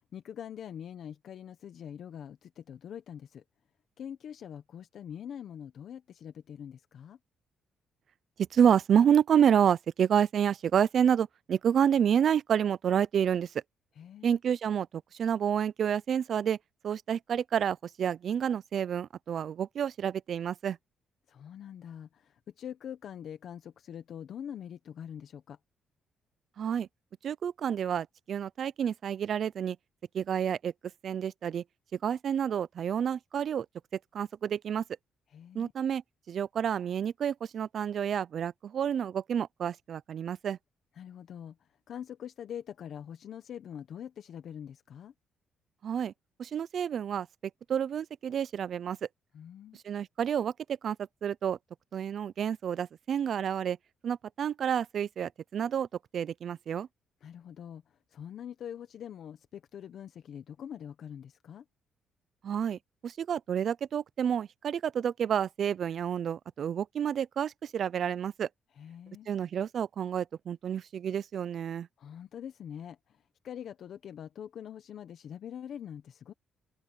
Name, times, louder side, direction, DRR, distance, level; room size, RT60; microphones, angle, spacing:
voice 1, 0.1-3.4 4.0-7.2 14.0-14.4 21.3-25.6 35.3-35.7 41.0-45.1 49.3-49.8 57.2-61.6 68.8-69.3 72.0-76.3, left 9 dB, 65° left, 1.1 m, -44 dB
voice 2, 8.5-13.5 14.2-16.6 16.8-20.8 26.6-26.9 27.2-29.8 30.1-30.7 31.0-31.6 32.0-33.7 34.1-34.8 35.5-36.0 36.3-40.6 45.8-46.1 46.4-47.3 47.7-49.0 49.8-50.5 50.8-51.0 51.2-51.6 51.9-53.8 54.0-55.9 56.1-56.9 62.4-68.5 69.3-71.9, right 8 dB, 60° right, 0.5 m, -29 dB
open air
cardioid pair, 90°, 0 cm